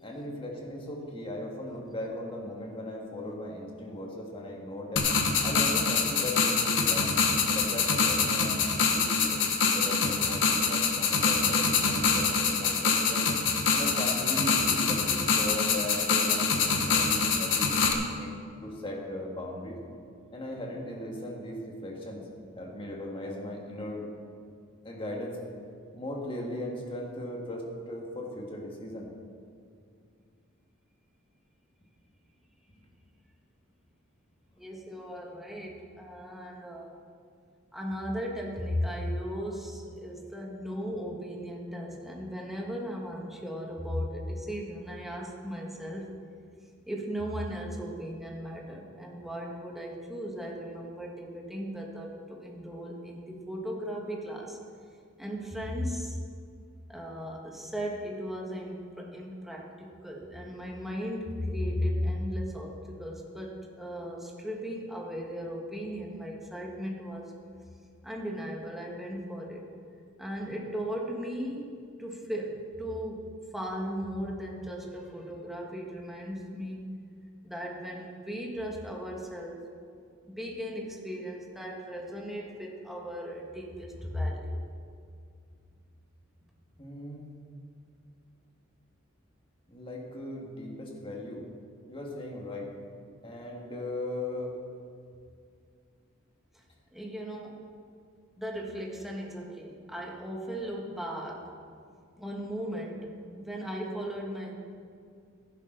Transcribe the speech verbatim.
Any reflection is okay. I often look back on the moment when I followed my instinct versus when I ignored them. I to set uh, boundaries, and I hadn't listened. These reflections helped me recognize my inner uh, guidance more clearly and strength uh, trust uh, for future decisions. Yes, you are right. And uh, another technique I use is the no opinion test. And whenever I'm unsure about a decision, I ask myself if no one else's opinion mattered and what would I choose. I remember debating whether to enroll in the photography class, and friends uh, said it was imp- impractical, and my mind created endless obstacles. But uh, stripping away their opinion, my excitement was undeniable. I went for it, and it taught me to fi- to far more than just a photography. It reminds me that when we trust ourselves, we gain experience that resonate with our deepest value. Hmm, like uh, deepest value. You are saying right, and uh, You know, the reflection is a key. I often look back on moment when I followed my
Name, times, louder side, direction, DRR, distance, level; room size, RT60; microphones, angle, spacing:
voice 1, 0.0-5.1 5.4-7.1 7.5-13.3 13.7-17.7 18.1-18.3 18.6-19.8 20.3-22.3 22.6-24.1 24.8-25.4 25.9-29.1 86.8-87.2 89.7-91.4 91.9-92.7 93.2-94.5, left 1 dB, 25° left, -1 dB, 1.9 m, -38 dB
sound 1, 5.0-17.9, left 5 dB, 65° left, 1.3 m, -25 dB
voice 2, 34.6-37.0 37.7-46.1 46.9-54.6 55.2-56.2 56.9-67.3 68.0-69.6 70.2-77.0 77.4-79.6 80.3-84.6 96.9-97.6 98.4-101.5 102.2-104.5, equal, ahead, -2 dB, 1.6 m, -36 dB
15.0 x 11.0 x 4.0 m, 2.3 s
head